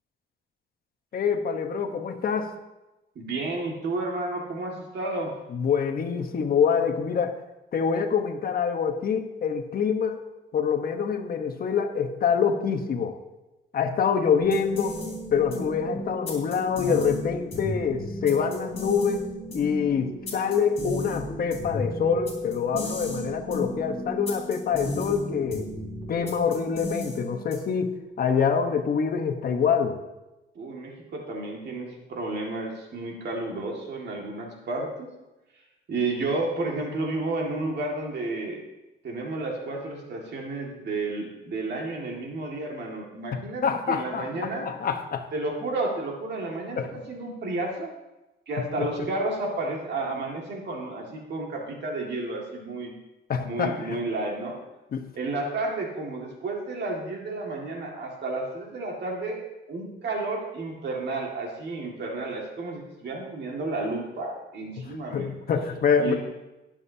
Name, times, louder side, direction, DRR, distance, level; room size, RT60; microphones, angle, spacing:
voice 1, 1.1-2.5 5.5-7.4 7.7-10.2 10.5-13.2 13.7-15.0 15.3-19.3 19.5-25.6 26.1-27.9 28.2-30.0 43.6-44.3 44.6-45.3 46.8-46.9 48.8-48.9 53.3-54.0 54.9-55.1 64.8-64.9 65.1-66.1, left 6 dB, 45° left, 6 dB, 1.1 m, -25 dB
voice 2, 3.2-5.3 30.6-35.1 35.9-38.6 39.0-44.7 45.3-47.9 48.5-52.9 53.4-54.6 55.1-65.3 66.0-66.1, right 2 dB, 55° right, 0 dB, 2.1 m, -31 dB
sound 1, 14.4-27.8, left 1 dB, 30° left, 3.5 m, -35 dB
21.0 x 7.4 x 2.8 m, 1.0 s
cardioid pair, 135°, 21 cm